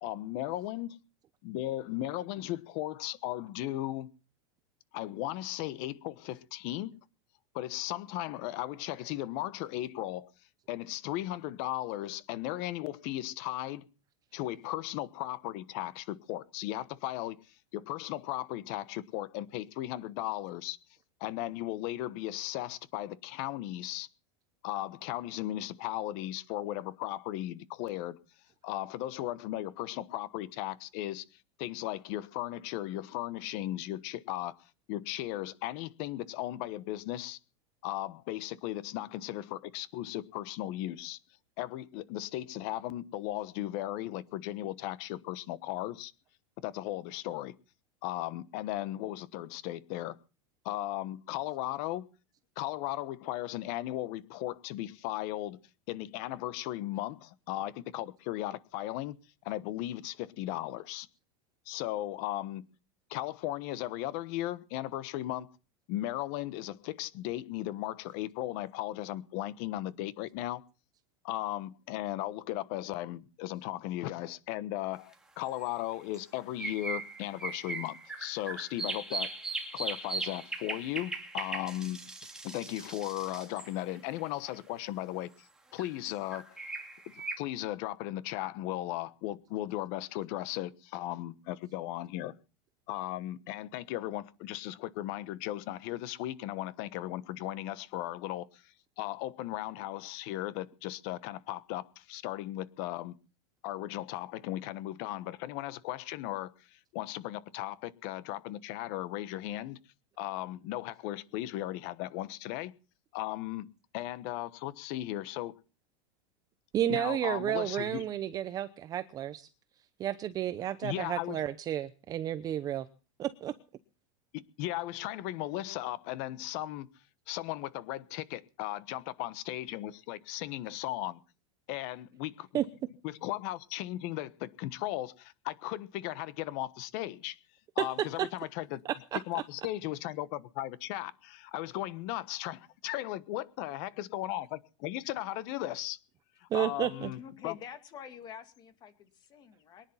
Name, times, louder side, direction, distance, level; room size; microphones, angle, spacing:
voice 1, 0.0-1.0 1.4-4.1 4.9-7.0 7.5-10.3 10.7-13.8 14.3-20.8 21.2-24.1 24.6-28.2 28.6-31.2 31.6-37.4 37.8-41.2 41.6-46.1 46.6-47.5 48.0-50.2 50.6-52.1 52.6-55.6 55.9-59.2 59.4-61.1 61.7-62.6 63.1-65.5 65.9-70.7 71.2-79.4 79.7-82.0 82.4-86.6 87.1-92.3 92.9-103.1 103.6-109.8 110.2-112.7 113.1-113.7 113.9-115.5 116.9-118.0 120.8-121.4 124.3-126.9 127.3-131.2 131.7-132.5 133.0-137.4 137.7-138.8 139.3-146.0 146.4-147.6, left 15 dB, 45° left, 1.2 m, -36 dB
sound 1, 75.1-75.2 76.1-84.5 85.8-87.4, right 3 dB, 5° right, 2.6 m, -38 dB
voice 2, 116.7-119.5 120.0-122.9 123.2-123.5 132.5-132.6 137.8-137.9 138.2-138.3 138.8-139.2 146.5-147.1, right 11 dB, 25° right, 0.8 m, -31 dB
voice 3, 147.2-149.9, left 8 dB, 25° left, 2.2 m, -47 dB
23.5 x 10.5 x 5.7 m
supercardioid pair, 165°, 16 cm